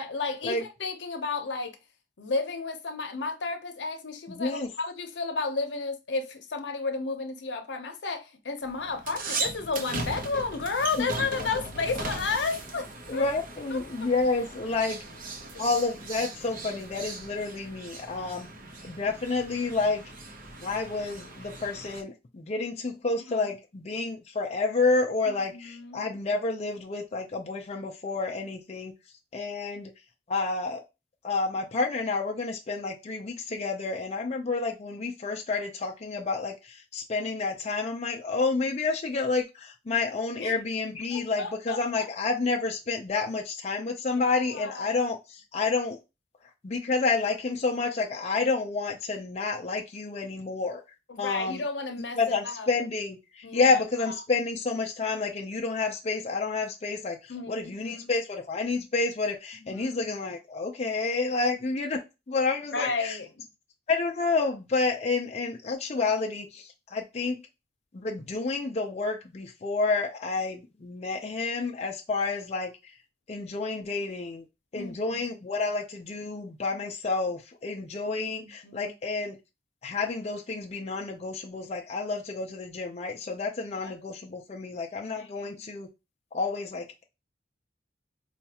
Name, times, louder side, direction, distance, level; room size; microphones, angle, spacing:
voice 1, 0.0-1.8 2.2-13.3 13.7-14.1 23.3-23.5 25.5-26.1 40.4-40.5 41.1-42.1 44.2-45.0 51.1-52.2 52.6-52.8 53.4-53.8 57.3-58.0 59.6-60.1 62.7-63.4 74.7-75.2 78.4-78.9 83.8-83.9 85.2-85.6, left 4 dB, 75° left, 0.8 m, -33 dB
voice 2, 4.3-4.7 11.0-11.1 13.1-15.0 15.6-18.5 18.8-20.0 20.6-28.9 29.3-29.9 30.3-30.8 31.2-46.0 46.6-50.8 51.2-51.6 52.2-62.0 62.3-63.2 63.9-67.4 67.9-72.7 73.3-74.4 74.7-79.4 79.8-85.9 86.3-87.0, left 3 dB, 35° left, 0.4 m, -29 dB
sound 1, 8.6-22.0, right 2 dB, 50° right, 0.7 m, -38 dB
4.3 x 2.3 x 2.8 m
head